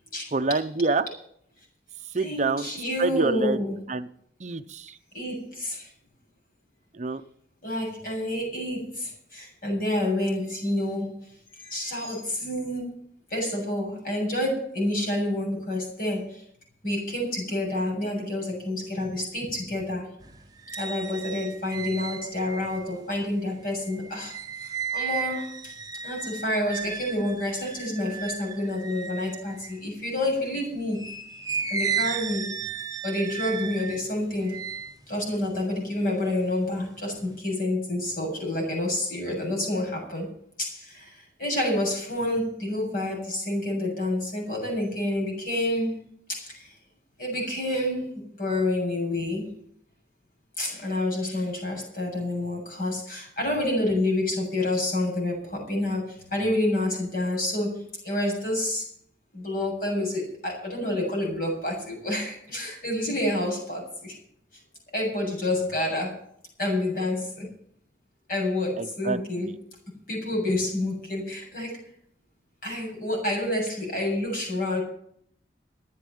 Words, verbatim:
Hollandia, sit down, Thank spread your legs, you. and eat. Eat. You know, Like, and I ate. And then I went, you know, shouting. First of all, I enjoyed initially one because then we came together, me and the girls that came together, we stayed together. And my boys are then finding out their route or finding their person. Ah, Omo, not too far. I was getting the one girl. I said, this is my first time going out on an overnight party. If you don't, if you leave me and they carry me or they drug me or there's something, just know that I'm going to give my brother your number just in case anything such or like you're not serious and nothing will happen. Initially, it was fun, the whole vibe, the singing, the dancing, but then again, it became it became boring in a way, and I was just not interested anymore because I don't really know the lyrics of the other songs that were popping out. I didn't really know how to dance, so it was this blog. Let me see, I, I don't know what they call it blog party, but it's literally a house party. Everybody just gather and be dancing and what exactly. singing. People will be smoking. Like I, well, I honestly, I looked around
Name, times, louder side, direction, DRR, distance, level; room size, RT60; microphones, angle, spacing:
voice 1, 0.3-1.0 2.1-2.7 3.0-3.6 3.9-4.1 4.4-5.0 6.9-7.2 68.8-69.5, right 3 dB, 40° right, 9 dB, 0.6 m, -26 dB
voice 2, 2.2-3.8 5.1-5.9 7.6-11.1 11.6-12.9 13.3-16.4 16.8-20.1 20.8-24.3 24.6-25.7 26.0-31.1 31.7-32.5 33.0-34.6 35.1-40.3 40.6-46.0 46.3-46.7 47.2-48.1 48.4-49.5 50.6-58.9 59.3-64.2 64.9-66.2 66.6-67.5 68.3-69.5 70.1-71.8 72.6-74.8, left 1 dB, 50° left, 0 dB, 7.4 m, -28 dB
sound 1, 20.2-30.4 30.9-36.4 36.8-37.4, right 6 dB, 20° right, 0.9 m, -35 dB
14.0 x 9.3 x 7.8 m, 0.66 s
head